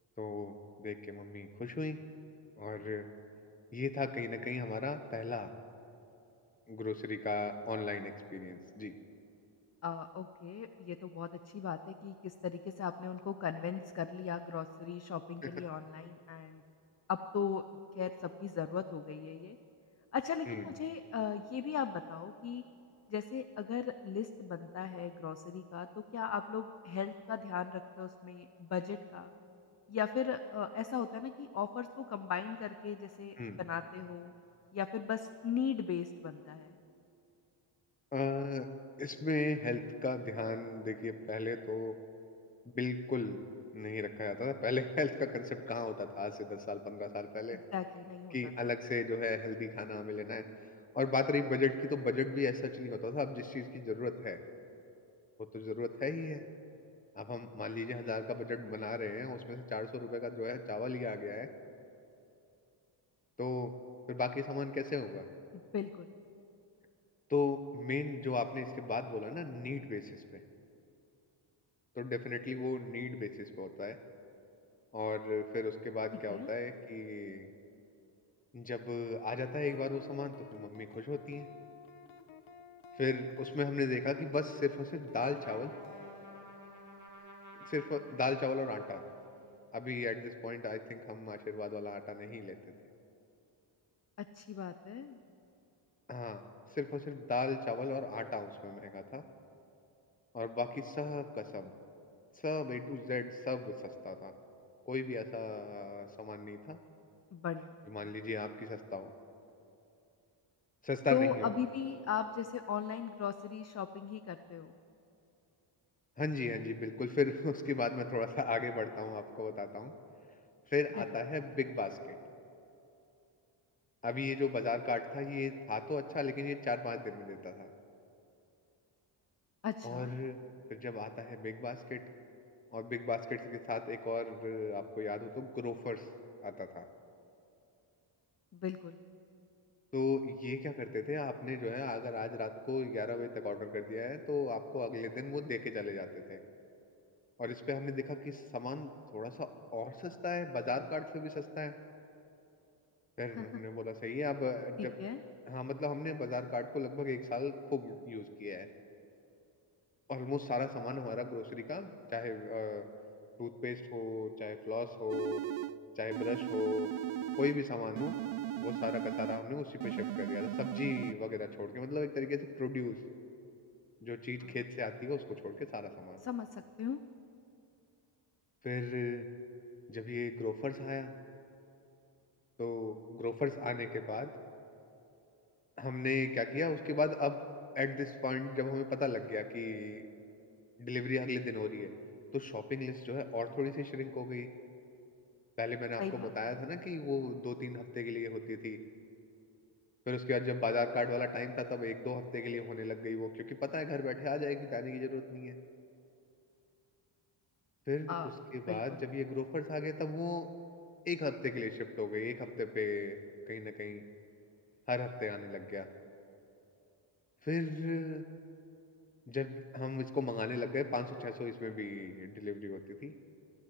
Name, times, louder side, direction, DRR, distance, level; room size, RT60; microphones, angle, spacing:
voice 1, 0.2-2.0 2.6-3.1 3.7-5.5 6.7-8.9 20.5-20.7 33.4-33.6 38.1-38.7 39.0-42.0 42.7-43.4 43.7-47.6 48.3-50.4 50.9-54.4 55.5-56.4 57.1-61.5 63.4-63.7 64.1-65.2 67.3-70.4 71.9-74.0 74.9-77.5 78.5-81.5 83.0-85.7 87.6-89.0 89.7-92.6 96.1-96.4 96.7-99.2 100.3-101.7 102.4-103.7 104.0-104.3 104.9-106.8 107.9-109.1 110.8-111.5 116.2-119.9 120.7-122.2 124.0-127.7 129.8-130.4 130.7-132.0 132.7-136.1 136.4-136.8 139.9-146.4 147.4-151.7 153.2-154.9 155.5-158.7 160.1-162.8 163.4-165.4 166.0-166.9 167.4-168.1 168.6-173.0 174.0-176.2 178.6-179.3 179.9-181.1 182.6-184.3 185.8-187.4 187.7-190.1 190.8-191.9 192.3-194.5 195.6-198.8 200.1-205.5 207.9-210.5 211.0-213.2 213.5-214.0 214.9-215.9 217.4-218.2 219.3-223.1, left 3 dB, 15° left, 8 dB, 1.1 m, -36 dB
voice 2, 9.8-16.6 17.1-17.6 18.0-19.6 20.1-22.6 23.1-29.3 29.9-34.3 34.7-36.8 47.5-48.3 65.5-66.1 76.3-76.5 94.2-95.2 107.3-107.7 111.1-114.8 121.0-121.1 129.6-130.1 138.5-139.0 153.3-153.5 154.8-155.2 174.4-174.6 176.2-177.0 196.0-196.6 208.1-208.3 208.7-209.0, left 8 dB, 35° left, 10 dB, 0.6 m, -38 dB
sound 1, 79.7-87.1, left 8 dB, 70° left, 1.4 m, -53 dB
Trumpet, 85.1-89.7, right 1 dB, 40° right, 2.6 m, -53 dB
sound 2, 165.1-165.8 166.1-167.6 168.0-169.5 169.8-171.1, right 14 dB, 75° right, 0.6 m, -37 dB
25.5 x 12.5 x 8.4 m, 2.7 s
wide cardioid pair, 145°, 48 cm